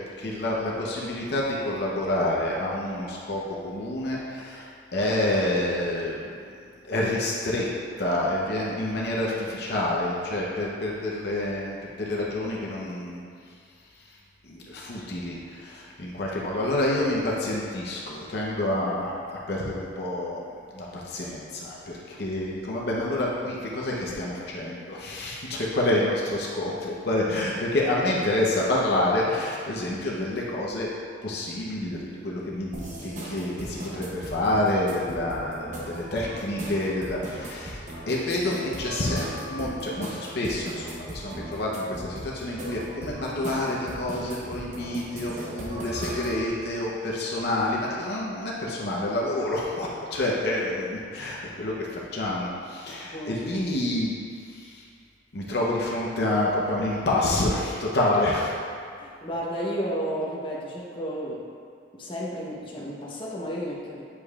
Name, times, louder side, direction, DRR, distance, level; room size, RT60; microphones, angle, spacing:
voice 1, 0.2-6.3 6.9-7.7 8.0-13.2 14.4-20.4 20.7-21.8 22.1-30.9 31.2-54.1 54.5-54.8 55.3-58.5, left 1 dB, 60° left, -4 dB, 0.7 m, -28 dB
sound 1, 32.7-46.5, right 1 dB, 40° right, 0.8 m, -38 dB
voice 2, 53.1-53.5 59.0-61.5 61.9-64.0, equal, 25° left, -5 dB, 0.9 m, -32 dB
8.3 x 5.2 x 2.4 m, 2.3 s
head